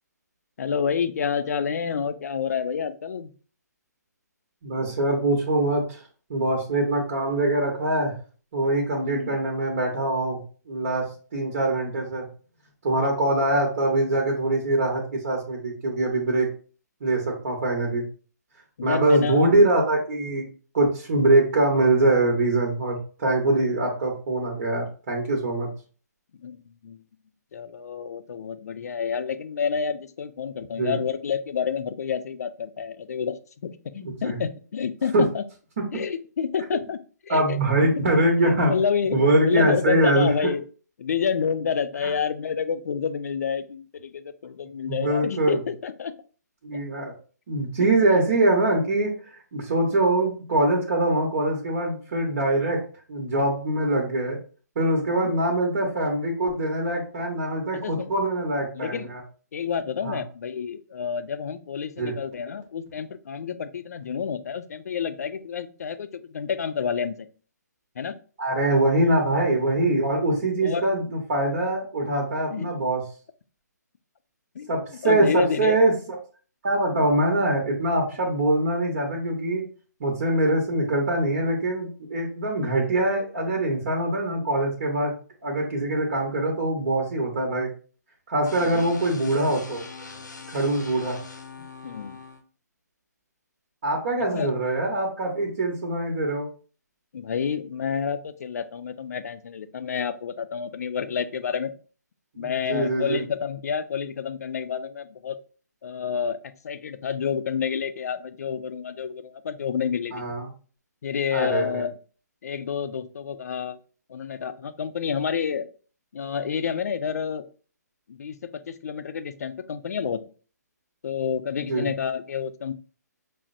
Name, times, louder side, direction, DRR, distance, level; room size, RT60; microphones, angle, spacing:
voice 1, 0.6-3.3 9.0-9.4 18.8-19.5 26.3-27.0 27.5-35.4 35.9-37.9 38.7-40.7 41.0-46.1 46.7-46.8 47.8-47.9 55.2-55.3 57.7-58.1 58.7-59.1 59.5-67.3 68.0-68.2 70.6-70.9 72.5-72.7 74.5-74.7 75.0-75.8 88.6-88.8 91.8-92.2 94.3-94.5 97.1-101.7 102.4-105.4 105.8-110.3 111.0-111.9 112.4-113.8 114.1-115.7 116.1-117.4 118.1-120.2 121.0-122.7, left 7 dB, 60° left, 10 dB, 0.4 m, -29 dB
voice 2, 4.6-6.0 6.3-8.1 8.5-10.4 10.7-11.0 11.3-12.3 12.8-16.5 17.0-18.0 18.8-20.5 20.7-25.7 30.7-31.0 34.0-34.4 35.1-35.2 37.3-38.7 39.1-40.5 42.0-42.1 44.9-45.6 46.6-47.1 47.5-52.8 53.1-54.4 54.8-59.2 60.0-60.2 62.0-62.2 68.4-73.0 74.7-75.9 76.6-79.6 80.0-85.1 85.4-87.7 88.3-89.8 90.5-91.2 93.8-96.5 102.3-103.2 110.1-110.5 111.3-111.8 121.7-121.9, right 1 dB, 50° right, -1 dB, 1.0 m, -23 dB
sound 1, 88.4-92.4, left 4 dB, 85° left, 0.8 m, -42 dB
5.9 x 2.1 x 2.6 m, 0.39 s
hypercardioid pair, 145°, 10 cm